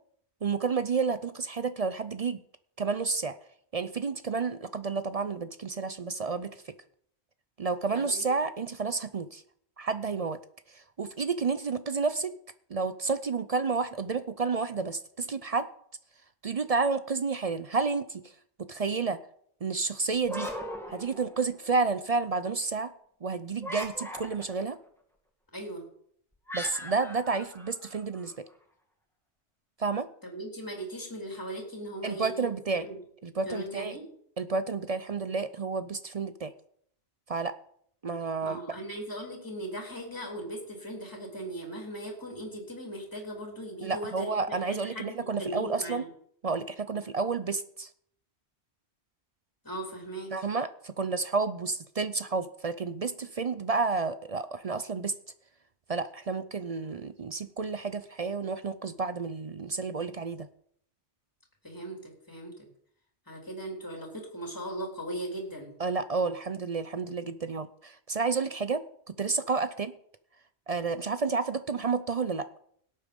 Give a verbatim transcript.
والمكالمه دي هي اللي هتنقذ حياتك لو الحد جه كمان نص ساعه. يعني افرضي انت كمان، لا قدر الله طبعا، انا بديكي مثال عشان بس اقرب لك الفكره، لو كمان نص ساعه انت خلاص هتموتي، حد هيموتك، وفي ايدك ان انت تنقذي نفسك لو اتصلتي بمكالمه واحده، قدامك مكالمه واحده بس تتصلي بحد تقولي له تعالى انقذني حالا. هل انت متخيله ان الشخصيه دي هتيجي تنقذك فعلا فعلا بعد نص ساعه وهتجيلك جري تسيب كل مشاغلها؟ ايوه. بس ده ده تعريف البيست فريند بالنسبه لي. فاهمه؟ طب انتي ما لقيتيش من اللي حواليكي ان هم البارتنر يجوا بتاعي البارتنر بتاعي ترجعي؟ البارتنر بتاعي الحمد لله هو بيست فريند بتاعي، فلا ما ما هو انا عايزه اقول لك ان ده حاجه والبيست فريند حاجه تانية، مهما يكن انت بتبقي محتاجه برضو بيجي لا، وقت هو انك انا عايزه اقول محتاجه لك ان احنا حد كنا في الاول تتكلمي اصلا، معاه. ما اقول لك احنا كنا في الاول بيست، اه فهماكي. فاهمه؟ فكنا صحاب وستيل صحاب، فلكن بيست فريند بقى لا، احنا اصلا بيست. فلا احنا ممكن نسيب كل حاجه في الحياه ونروح ننقذ بعض من المثال اللي بقول لك عليه ده. فهمتك فهمتك. على كده انتوا علاقتكم ما شاء الله قويه جدا. اه لا، اه الحمد لله الحمد لله جدا يا رب. بس انا عايزه اقول لك حاجه، كنت لسه قارئه كتاب، آه، مش عارفه انت عارفه دكتور محمد طه ولا لا؟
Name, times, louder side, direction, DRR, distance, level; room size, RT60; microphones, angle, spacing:
voice 1, 0.4-2.4 2.8-3.4 3.7-6.5 7.6-9.4 9.8-10.4 10.7-12.3 12.7-15.7 16.4-18.2 18.6-19.2 19.6-20.5 20.9-22.9 23.2-24.8 26.5-28.4 29.8-30.1 32.0-32.9 33.2-34.0 34.4-36.5 37.3-37.6 38.0-38.6 43.8-46.0 46.4-47.9 50.3-55.1 55.9-60.5 65.8-69.9 70.7-72.5, right 4 dB, 45° right, 13 dB, 0.6 m, -30 dB
voice 2, 7.9-8.2 25.5-25.8 30.2-33.0 33.4-34.0 38.4-44.3 44.7-46.1 49.6-50.3 61.6-62.7 63.3-65.7, right 1 dB, 20° left, 1 dB, 3.5 m, -38 dB
sound 1, 20.1-21.7 23.6-24.6 26.5-28.3, equal, ahead, 2.2 m, -39 dB
17.5 x 8.4 x 5.3 m, 0.66 s
omnidirectional pair, 1.1 m